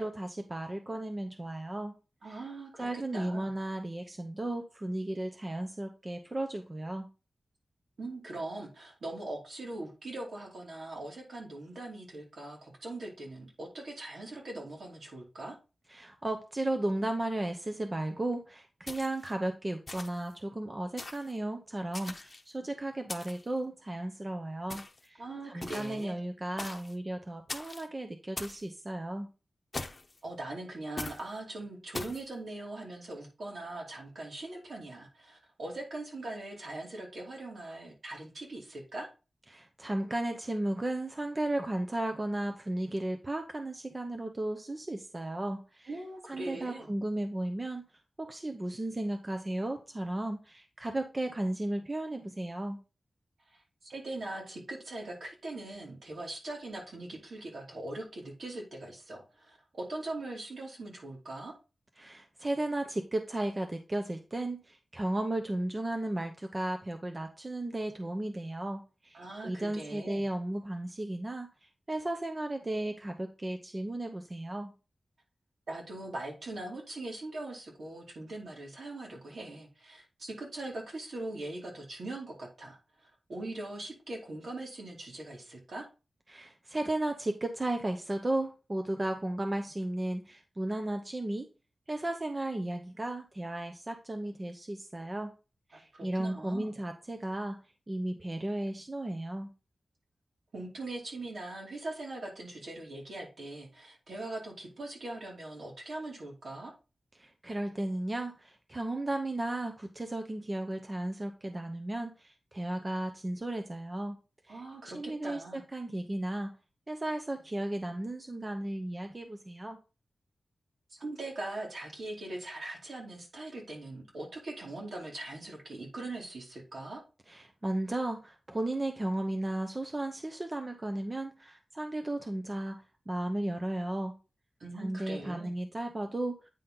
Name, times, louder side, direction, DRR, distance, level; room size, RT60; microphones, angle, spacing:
voice 1, 0.0-1.9 2.2-2.4 2.8-7.1 15.9-29.3 39.5-45.9 46.3-47.8 48.2-52.8 62.0-74.7 86.3-91.5 91.9-95.3 95.7-97.6 97.9-99.5 107.2-114.2 114.5-114.6 114.9-116.5 116.9-119.8 127.3-132.8 133.1-134.1 134.8-136.4, right 1 dB, 30° right, 5 dB, 0.8 m, -35 dB
voice 2, 2.2-2.9 3.1-3.5 8.0-15.5 25.2-26.2 30.2-39.1 45.9-46.9 53.5-61.5 69.1-70.2 75.7-85.8 95.7-96.7 100.5-106.7 114.5-115.6 121.0-127.0 134.6-135.5, right 2 dB, 70° right, -2 dB, 2.8 m, -41 dB
sound 1, 18.9-19.3 19.9-20.3 21.0-21.3 21.9-22.5 23.1-23.5 24.7-25.1 25.6-26.0 26.6-26.9 27.5-27.9 28.4-28.6 29.7-30.2 31.0-31.2 31.9-32.2, left 2 dB, 40° left, 0.9 m, -41 dB
9.1 x 4.2 x 3.8 m, 0.31 s
wide cardioid pair, 85°, 0 cm